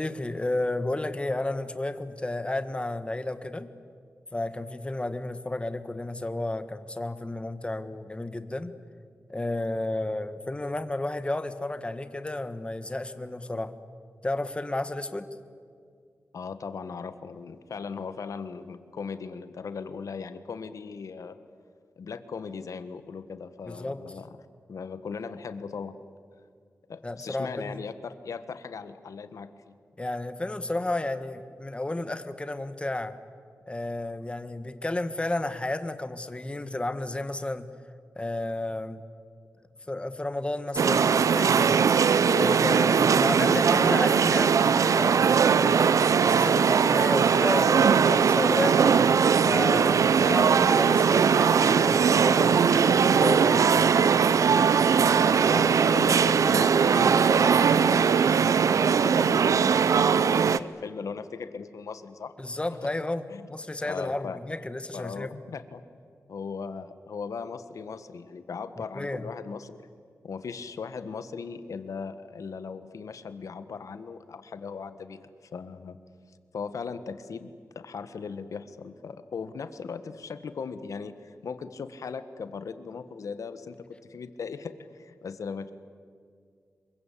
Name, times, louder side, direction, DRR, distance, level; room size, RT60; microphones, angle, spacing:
voice 1, 0.0-3.7 4.3-8.7 9.3-13.7 14.2-15.3 23.7-24.0 27.0-27.8 30.0-33.2 33.7-37.7 38.1-39.0 39.9-41.8 42.3-45.2 45.6-48.8 49.4-53.6 62.4-65.3 68.9-69.3, left 2 dB, 20° left, 11 dB, 1.6 m, -32 dB
voice 2, 16.3-21.4 22.0-24.4 24.7-25.9 26.9-29.7 55.1-62.3 62.8-62.9 63.3-63.4 63.8-64.4 64.9-65.8 66.3-69.8 70.2-76.0 76.5-85.7, left 5 dB, 85° left, 12 dB, 1.5 m, -38 dB
sound 1, 40.8-60.6, right 6 dB, 80° right, 0.7 m, -20 dB
27.0 x 23.5 x 8.4 m, 2.2 s
wide cardioid pair, 95°, 5 cm